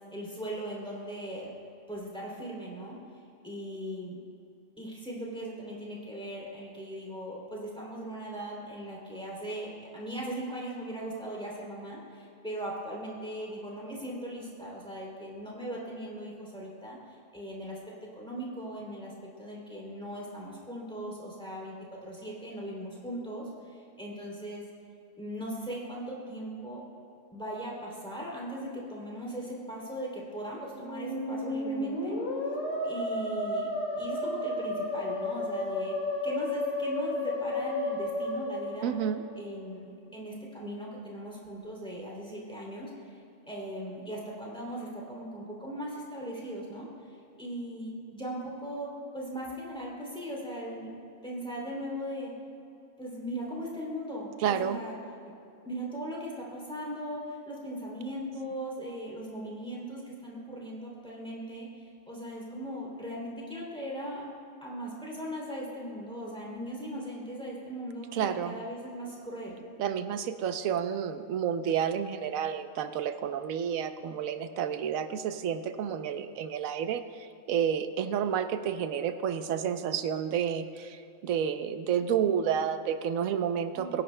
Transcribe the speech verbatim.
el suelo en donde pues estar firme, ¿no? Y, y siento que eso también tiene que ver en que yo digo, pues estamos en una edad en la que hace, a mí hace cinco años me hubiera gustado ya ser mamá, pero actualmente digo, no me siento lista, o sea, de que no me veo teniendo hijos ahorita, eh, en el aspecto económico, en el aspecto de que no estamos juntos, o sea, veinticuatro siete, no vivimos juntos, entonces no sé cuánto tiempo vaya a pasar antes de que tomemos ese paso, de que podamos tomar ese paso libremente, y, y es como que el principal, ¿no? O sea, de qué nos, qué nos depara el destino, la vida, uh-huh. en, en este camino que tenemos juntos de hace siete años, eh, y hasta cuándo vamos a estar como que un poco más establecidos, ¿no? Y ya un poco, pues más general, pues sí, o sea, pensar de nuevo de, pues mira cómo está el mundo. Claro. O sea, mira todo lo que está pasando, los pensamientos, eh, los movimientos que están ocurriendo actualmente. O sea, es como, realmente quiero traer a, a más personas a este mundo, o sea, niños inocentes a este mundo. Claro. Cada vez es más cruel. La misma situación mundial en general, tanto la economía como la inestabilidad que se siente como en el, en el aire, eh, es normal que te genere pues esa sensación de, de, de duda, de que no es el momento apropiado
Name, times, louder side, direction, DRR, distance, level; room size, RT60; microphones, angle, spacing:
voice 1, 0.1-1.5 1.9-3.0 3.4-4.2 4.8-17.0 17.3-17.8 18.1-19.1 19.4-24.6 25.2-26.8 27.3-32.1 32.8-33.7 34.0-38.9 39.4-46.9 47.4-50.9 51.2-52.3 53.0-54.9 55.6-64.3 64.6-69.6 83.7-84.0, equal, 5° left, -5 dB, 2.8 m, -39 dB
Musical instrument, 30.7-39.5, left 1 dB, 70° left, 2.5 m, -32 dB
voice 2, 38.8-39.2 54.4-54.8 68.1-68.6 69.8-84.0, right 8 dB, 80° right, 10 dB, 1.1 m, -30 dB
23.0 x 10.0 x 2.2 m, 2.7 s
omnidirectional pair, 1.4 m